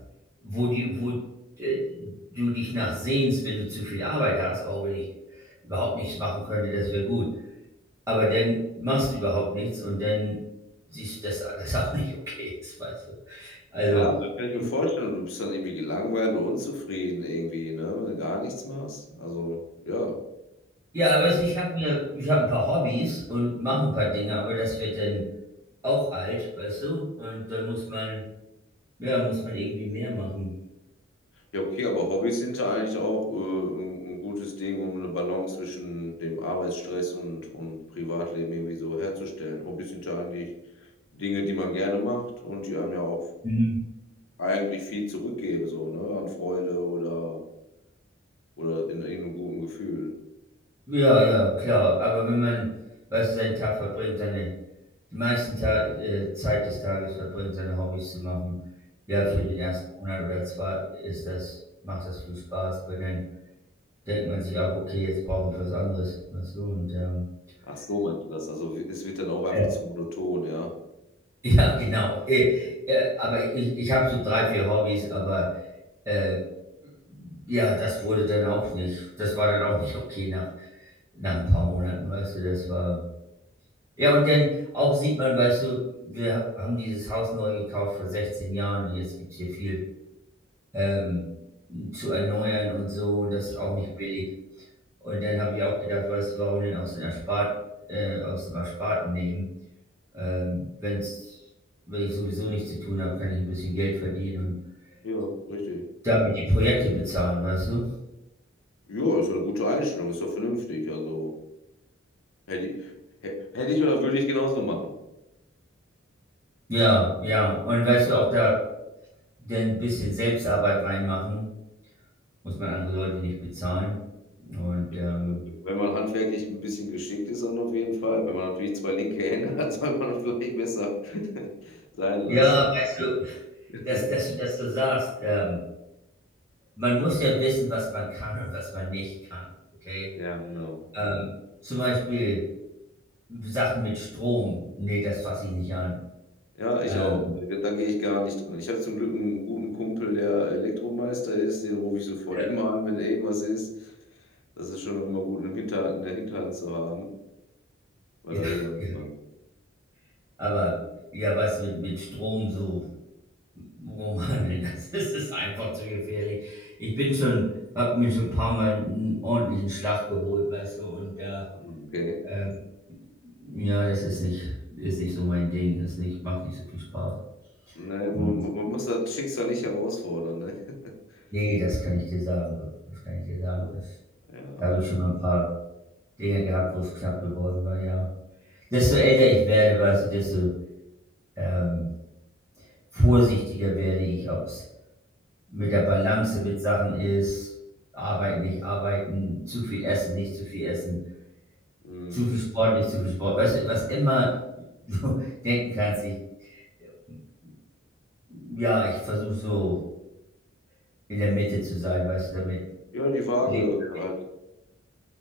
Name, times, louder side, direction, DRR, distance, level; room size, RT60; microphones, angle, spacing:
voice 1, 0.4-1.2 1.6-5.1 5.3-7.3 8.1-10.4 10.9-12.9 13.3-14.1 20.9-25.2 25.8-28.2 29.0-30.5 43.4-43.8 50.9-52.7 53.1-54.5 55.1-58.5 59.1-61.6 61.8-63.2 64.1-67.2 69.5-69.7 71.4-75.5 76.1-76.4 77.1-80.7 81.1-83.0 84.0-89.1 89.4-89.8 90.7-91.2 91.7-94.2 95.0-97.5 97.9-99.5 100.1-101.4 101.9-104.5 106.0-107.9 116.7-118.5 119.4-121.5 122.4-124.0 124.5-125.4 132.3-133.4 133.8-135.6 136.8-139.4 139.8-140.1 140.9-141.3 141.6-142.5 143.3-146.0 146.9-147.3 152.3-152.5 158.3-158.9 160.4-160.8 161.1-162.8 163.8-167.5 167.7-171.5 172.2-172.5 173.4-177.1 178.1-178.3 181.3-183.7 184.6-185.5 186.2-188.1 188.7-190.5 191.4-191.9 192.9-194.6 195.5-197.5 197.9-201.0 202.1-204.3 204.8-206.2 206.5-206.9 208.3-209.8 211.1-212.6 213.4-213.6, equal, 15° right, -8 dB, 0.7 m, -26 dB
voice 2, 13.9-20.2 21.2-21.3 31.5-40.5 41.1-43.2 44.4-47.4 48.6-50.1 59.2-59.4 67.7-70.7 105.0-105.8 108.9-111.3 112.5-112.9 113.2-114.9 118.1-118.2 124.9-125.3 125.6-132.4 133.7-134.0 140.2-140.8 146.6-153.9 154.6-157.1 158.2-159.1 171.5-172.2 177.8-180.5 180.8-180.9 183.5-183.7 184.3-184.6 201.8-202.3 212.9-214.2, left 1 dB, 70° left, 2 dB, 0.6 m, -29 dB
3.4 x 2.1 x 2.6 m, 0.89 s
head